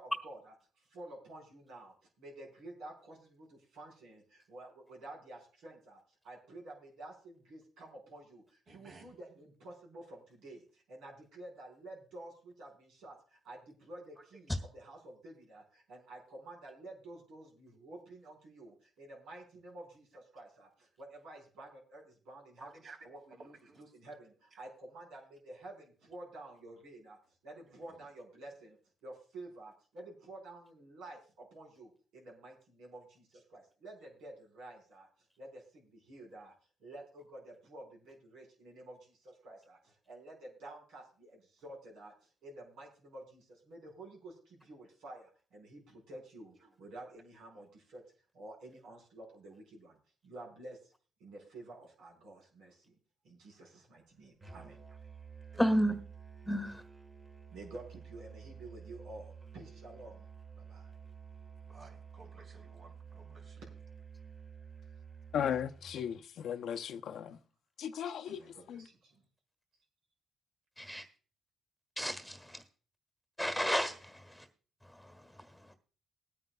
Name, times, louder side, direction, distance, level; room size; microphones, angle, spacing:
voice 1, 0.0-27.2 27.4-35.1 35.4-36.5 36.8-48.0 48.3-50.0 50.2-50.9 51.2-53.0 53.2-54.8 57.5-60.3 60.6-60.9 68.2-69.2, right 2 dB, 80° right, 5.0 m, -51 dB
voice 2, 8.7-9.2 14.2-14.6 22.6-23.0 23.6-23.8 27.9-28.0 46.6-46.7 55.5-55.6 61.6-63.6, right 3 dB, 55° right, 3.5 m, -56 dB
Musical instrument, 54.4-66.1, right 6 dB, 25° right, 1.6 m, -51 dB
voice 3, 55.6-56.0 56.4-56.8 70.8-71.0 72.0-72.6 73.4-74.5 74.8-75.7, equal, ahead, 1.6 m, -33 dB
voice 4, 65.3-67.4 67.8-68.8, left 8 dB, 70° left, 0.7 m, -36 dB
20.5 x 9.2 x 2.3 m
cardioid pair, 90°, 0 cm